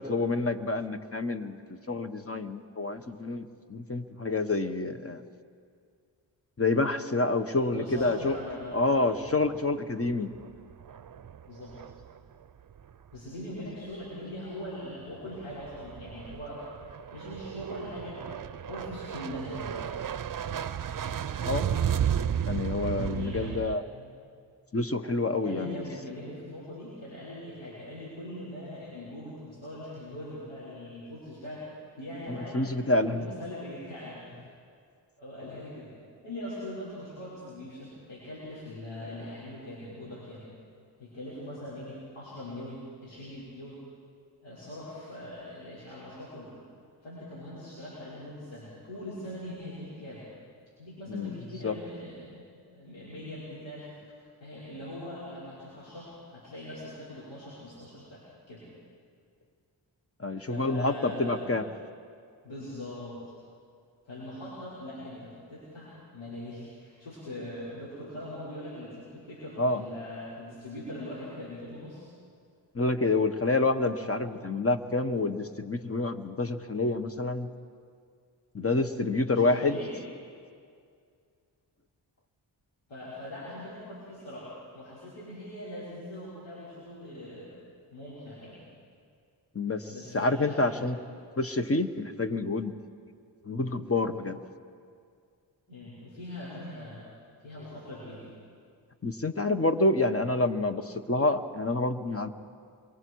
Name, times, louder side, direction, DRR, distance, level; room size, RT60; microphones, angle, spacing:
voice 1, 0.0-5.2 6.6-8.4 8.7-10.3 21.5-21.7 22.5-23.8 24.7-25.8 32.3-33.3 51.1-51.3 51.6-51.7 60.2-61.6 69.6-69.8 72.7-77.5 78.5-79.8 89.5-91.0 91.4-92.7 93.4-94.4 99.0-102.3, left 2 dB, 30° left, 8 dB, 1.4 m, -28 dB
voice 2, 7.6-9.0 11.4-11.8 13.1-16.7 17.1-18.2 18.7-19.9 22.9-24.1 25.4-31.7 32.0-32.7 33.0-34.4 35.2-35.9 36.2-40.5 41.0-43.8 44.4-46.5 47.0-50.2 50.8-52.4 52.7-58.6 60.4-61.5 62.4-63.2 64.0-72.0 79.2-79.9 82.9-87.5 87.9-88.6 89.9-90.9 95.7-97.0 97.4-98.2, left 1 dB, 85° left, -9 dB, 6.0 m, -41 dB
sound 1, 8.0-8.9 9.2-9.6 10.0-12.4 12.7-13.2 15.2-23.8, right 9 dB, 45° right, 0.7 m, -34 dB
27.0 x 23.0 x 4.8 m, 2.2 s
cardioid pair, 50°, 46 cm